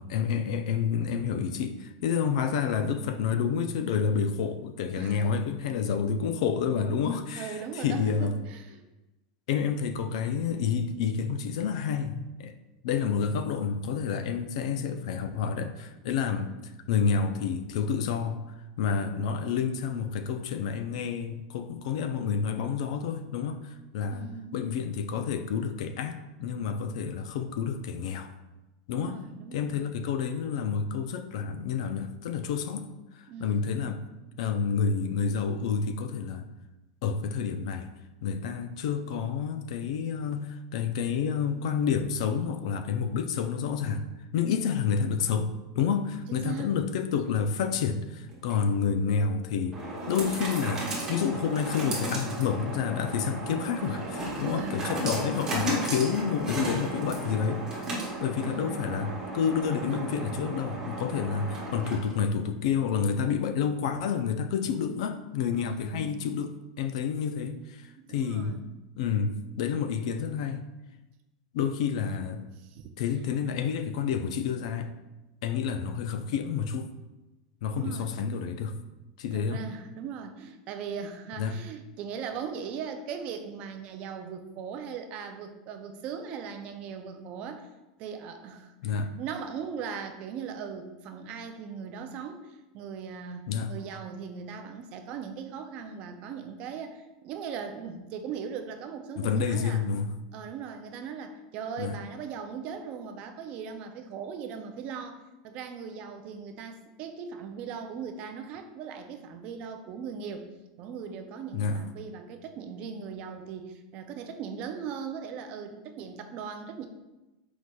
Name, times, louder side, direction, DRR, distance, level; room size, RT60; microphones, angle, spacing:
voice 1, 0.0-8.4 9.5-12.5 12.8-16.5 16.9-18.4 18.8-23.6 23.9-28.3 28.9-29.2 29.5-32.8 33.2-34.0 34.4-36.4 37.0-37.9 38.2-44.0 44.3-49.8 50.1-57.7 58.2-68.6 69.0-70.6 71.5-72.5 73.0-74.9 75.4-76.9 77.6-78.8 79.2-79.6 81.4-81.6 88.8-89.1 93.5-93.7 99.2-100.2 101.8-102.0 111.5-111.8, left 6 dB, 60° left, 9 dB, 0.3 m, -29 dB
voice 2, 5.0-5.3 7.4-8.8 24.1-24.6 28.9-29.9 33.3-33.9 46.3-46.7 54.4-54.9 58.4-59.1 65.5-66.2 68.0-68.7 72.6-72.9 77.8-78.1 79.3-87.7 88.0-99.8 100.3-110.5 110.8-116.9, right 6 dB, 35° right, 7 dB, 0.4 m, -39 dB
sound 1, 48.3-62.3, right 2 dB, 15° right, 0.9 m, -35 dB
4.7 x 4.0 x 2.2 m, 1.0 s
supercardioid pair, 165°, 4 cm